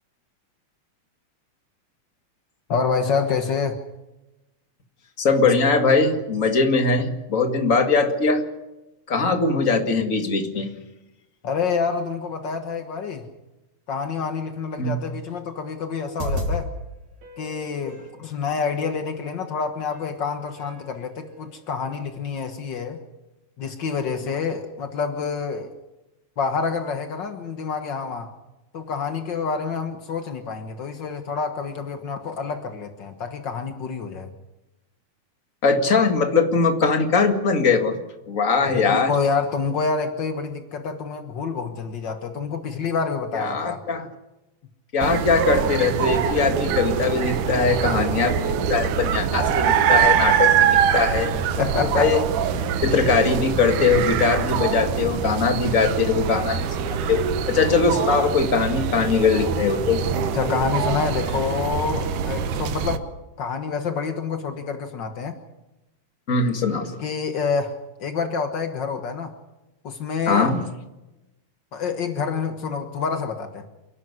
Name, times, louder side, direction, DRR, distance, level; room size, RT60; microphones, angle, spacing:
voice 1, 2.7-3.8 11.4-13.3 13.9-16.7 17.4-23.0 23.6-25.7 26.4-28.3 28.7-34.3 38.6-43.8 51.6-52.2 60.3-63.1 63.4-65.4 67.0-69.4 69.8-70.5 71.7-73.6, left 5 dB, 80° left, 6 dB, 1.0 m, -27 dB
voice 2, 5.2-8.4 9.1-10.7 14.8-15.0 35.6-38.0 38.3-39.1 43.3-44.1 44.9-51.4 51.9-52.2 52.8-60.0 66.3-67.0 70.3-70.6, left 4 dB, 35° left, 5 dB, 1.4 m, -21 dB
sound 1, 16.0-16.6 17.2-18.2 19.3-19.4 19.9-20.2 20.6-20.9 21.3-21.4, equal, 85° right, 6.2 m, -31 dB
sound 2, 45.0-63.0, right 7 dB, 65° right, 2.4 m, -23 dB
29.0 x 12.0 x 9.6 m, 1.0 s
omnidirectional pair, 4.3 m